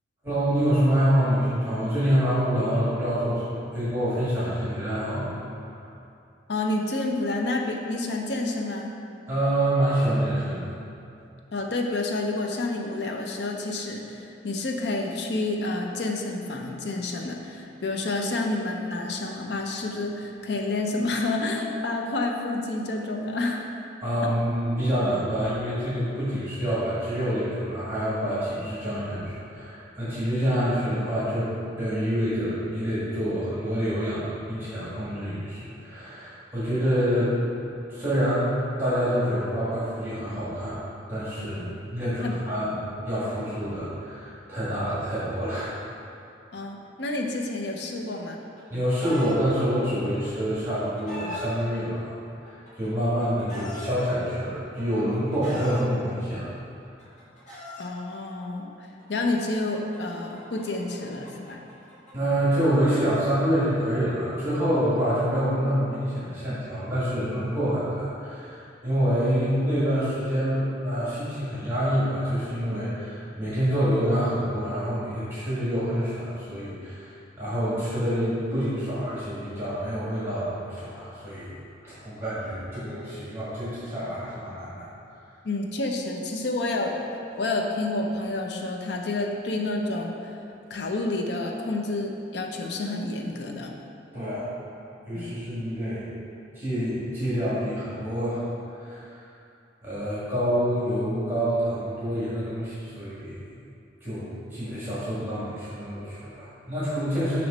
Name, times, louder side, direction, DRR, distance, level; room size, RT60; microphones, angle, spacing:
voice 1, 0.2-5.4 5.8-5.9 9.3-10.7 24.0-38.5 38.8-40.8 41.1-45.7 48.7-52.1 52.4-56.5 62.1-81.5 81.8-84.9 94.1-94.5 95.1-96.1 96.5-98.4 98.8-99.2 99.8-103.4 104.0-107.5, equal, 15° right, -11 dB, 1.4 m, -27 dB
voice 2, 6.5-8.9 11.5-23.6 42.2-42.4 46.5-48.4 57.8-58.7 59.1-61.6 85.4-87.0 87.4-90.1 90.7-93.7 95.1-95.3, left 2 dB, 65° left, 2 dB, 0.6 m, -29 dB
Chicken rooster, 48.4-49.3 50.4-51.5 52.4-53.9 54.7-55.8 56.8-57.9 59.0-62.3, left 1 dB, 40° left, 1.4 m, -41 dB
6.0 x 3.1 x 5.4 m, 2.6 s
head